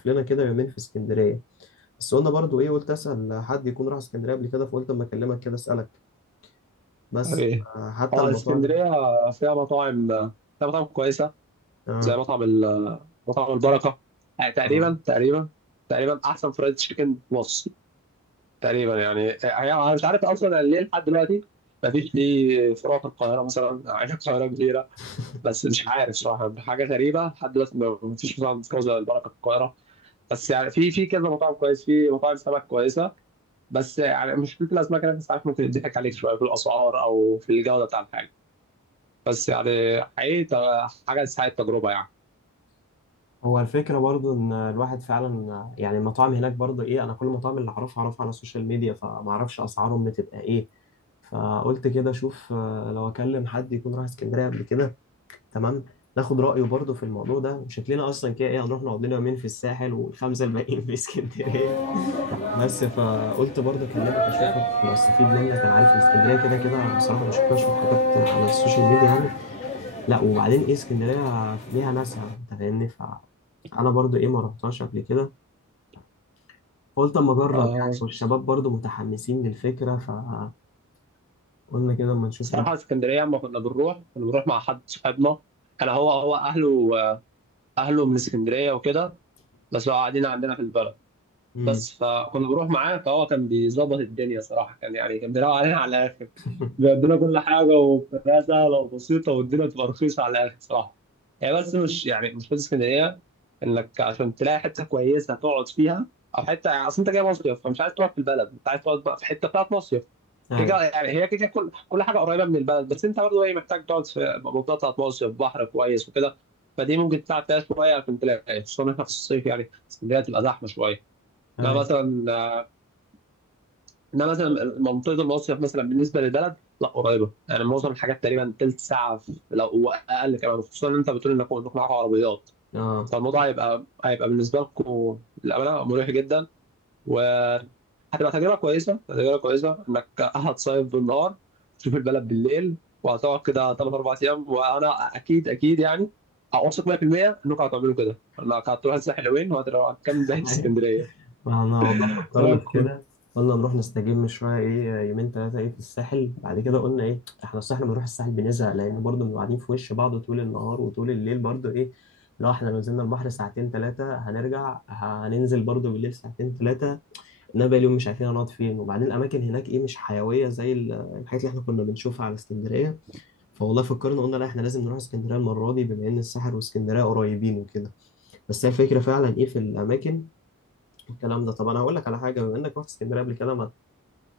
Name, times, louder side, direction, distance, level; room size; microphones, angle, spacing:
voice 1, 0.0-1.4 2.0-5.9 7.1-7.4 7.7-8.7 11.9-12.2 14.6-14.9 25.0-25.4 43.4-50.6 51.3-54.9 55.5-55.9 56.2-73.2 73.7-75.3 77.0-80.5 81.7-82.6 91.5-91.8 96.5-96.8 110.5-110.8 121.6-121.8 132.7-133.1 150.1-150.7 151.4-153.0 153.3-161.9 162.4-167.0 167.5-173.2 173.6-177.9 178.5-180.3 181.2-183.8, left 4 dB, 60° left, 0.6 m, -25 dB
voice 2, 7.2-7.6 8.1-10.3 10.6-11.3 12.0-13.0 13.3-13.9 14.4-15.5 15.9-17.6 18.6-21.4 21.8-24.8 25.4-29.7 30.3-33.1 33.7-38.3 39.3-42.0 77.5-78.0 82.5-85.4 85.8-87.2 87.8-89.2 89.7-90.9 91.6-96.2 96.5-100.9 101.4-103.2 103.6-106.1 106.3-110.0 110.6-116.3 116.8-119.7 120.0-121.0 121.6-122.6 124.1-126.5 126.8-132.4 133.1-136.5 137.1-137.7 138.1-141.4 141.8-142.8 143.0-146.1 146.5-151.1 151.8-153.0, right 3 dB, 25° right, 0.4 m, -23 dB
sound 1, 61.4-72.3, left 2 dB, 30° left, 0.8 m, -23 dB
3.2 x 2.2 x 2.7 m
head